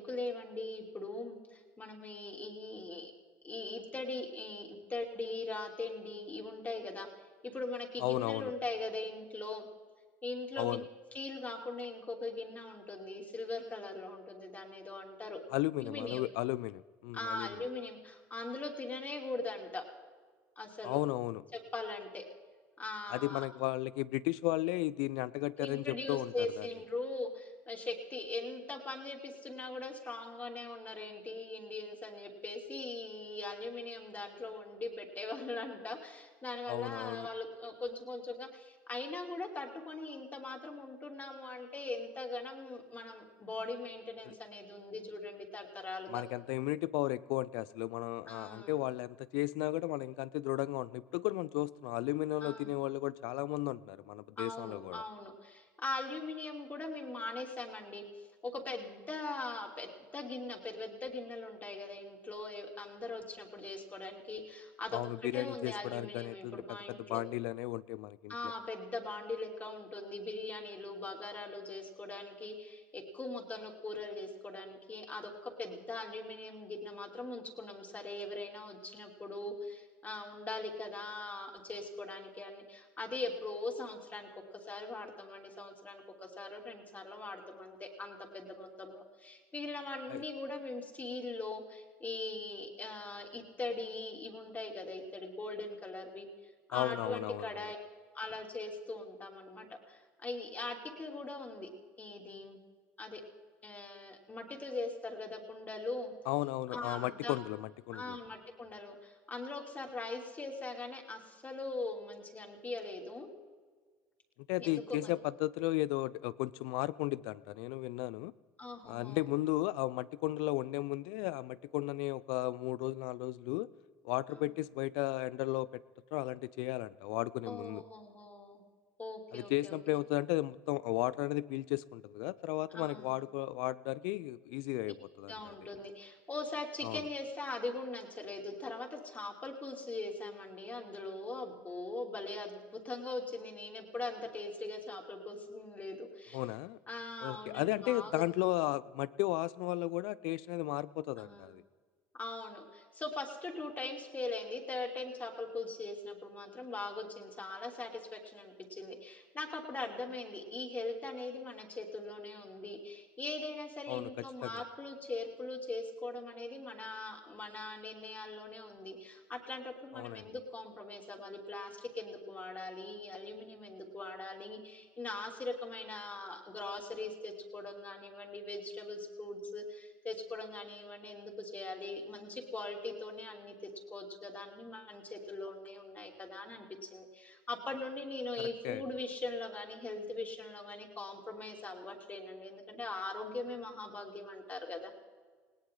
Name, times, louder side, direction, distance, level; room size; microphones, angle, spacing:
voice 1, 0.0-3.1 3.4-7.1 7.4-9.7 10.2-10.8 11.1-15.4 15.8-16.3 17.1-19.8 20.6-21.0 21.5-22.2 22.8-23.4 25.6-46.2 48.3-48.8 52.4-52.7 54.4-67.2 68.3-96.3 96.7-97.8 98.1-101.7 102.0-102.6 103.0-103.2 103.6-106.1 106.7-107.4 107.9-113.3 114.6-115.1 118.6-119.3 124.3-124.5 127.5-128.6 129.0-129.8 132.7-133.2 135.3-146.4 146.9-148.5 151.2-151.5 152.2-194.9, left 2 dB, 25° left, 3.2 m, -41 dB
voice 2, 8.0-8.5 10.6-10.8 15.5-17.5 20.8-21.4 23.1-26.7 36.7-37.3 44.3-44.4 46.1-55.0 64.9-68.3 90.1-90.2 96.7-97.5 106.3-108.2 114.5-118.3 118.9-123.7 124.0-125.8 126.1-127.8 129.3-135.6 136.8-137.0 146.3-146.8 147.2-151.6 163.9-164.1 164.4-164.6 169.9-170.3 188.4-188.8, left 19 dB, 85° left, 0.4 m, -35 dB
21.0 x 17.5 x 3.8 m
supercardioid pair, 85°, 7 cm